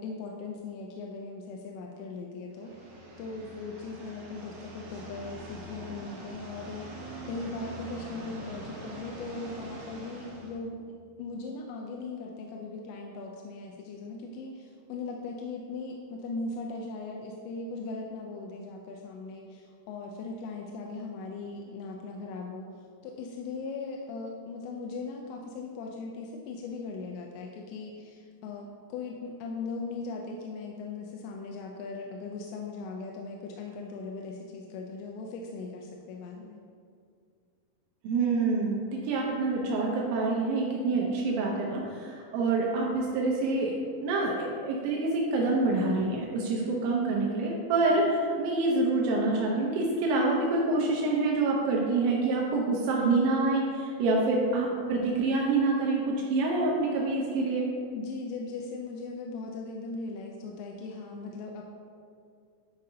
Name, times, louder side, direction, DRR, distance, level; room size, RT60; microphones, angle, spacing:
voice 1, 0.0-2.9 3.2-6.9 7.3-10.8 11.2-36.6 57.9-61.6, left 3 dB, 85° left, 0 dB, 2.7 m, -39 dB
sound 1, 2.5-10.6, right 1 dB, 65° right, 2.7 m, -44 dB
voice 2, 38.0-43.8 44.0-57.7, right 3 dB, 85° right, -2 dB, 3.1 m, -27 dB
10.5 x 5.2 x 2.7 m, 2.3 s
omnidirectional pair, 5.3 m